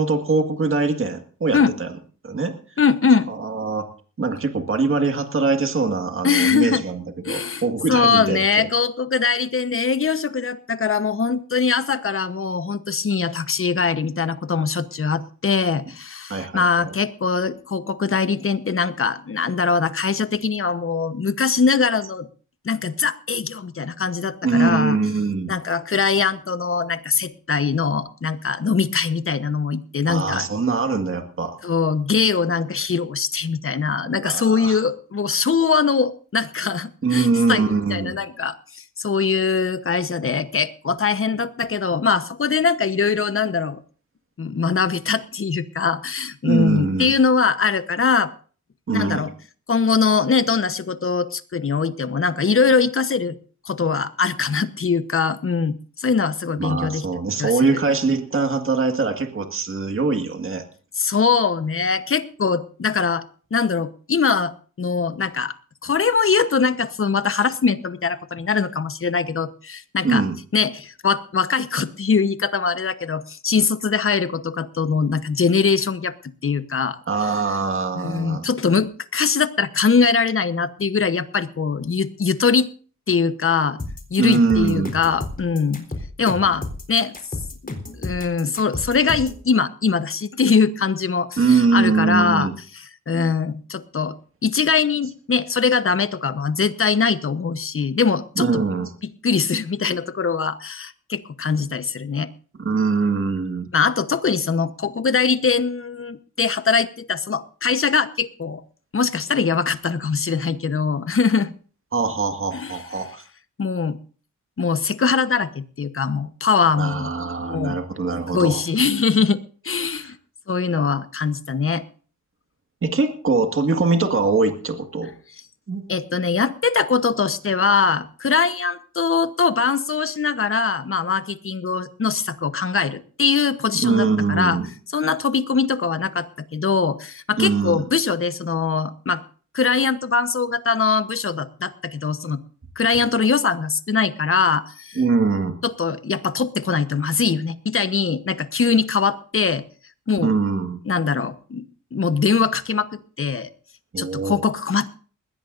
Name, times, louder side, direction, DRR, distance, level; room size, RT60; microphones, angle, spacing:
voice 1, 0.0-1.9 2.2-2.5 3.3-3.9 4.2-8.7 16.3-16.9 24.4-25.5 30.1-31.6 34.2-34.8 37.0-38.2 46.4-47.1 48.9-49.3 56.6-60.6 70.0-70.3 77.1-78.5 84.2-84.9 91.4-92.5 98.4-98.9 102.6-103.7 111.9-113.2 116.8-118.6 120.0-120.1 122.8-125.1 125.7-125.8 133.8-134.7 137.4-137.8 145.0-145.6 150.2-150.8 153.9-154.4, right 4 dB, 45° right, 5 dB, 2.0 m, -22 dB
voice 2, 2.8-3.3 6.2-6.8 7.2-7.6 7.9-22.3 22.6-25.0 25.5-30.5 31.6-37.6 37.9-43.8 44.4-48.3 48.9-49.3 49.7-53.4 53.7-57.0 57.4-57.8 61.0-63.2 63.5-65.5 65.8-70.2 70.5-76.1 76.4-77.0 77.9-82.7 83.1-83.8 84.1-85.9 86.2-87.1 87.6-92.5 93.1-94.1 94.4-98.5 99.0-102.3 103.7-108.6 108.9-111.5 112.5-112.7 113.6-114.0 114.6-117.1 117.4-117.8 118.3-120.2 120.5-121.8 125.9-134.6 134.9-139.2 139.5-142.4 142.8-145.0 145.6-149.6 150.1-150.3 150.9-151.6 151.9-153.5 154.0-154.9, left 5 dB, 45° left, 12 dB, 1.1 m, -22 dB
sound 1, 83.8-89.4, left 2 dB, 30° left, 3.9 m, -32 dB
20.5 x 16.0 x 2.7 m, 0.41 s
cardioid pair, 75°, 30 cm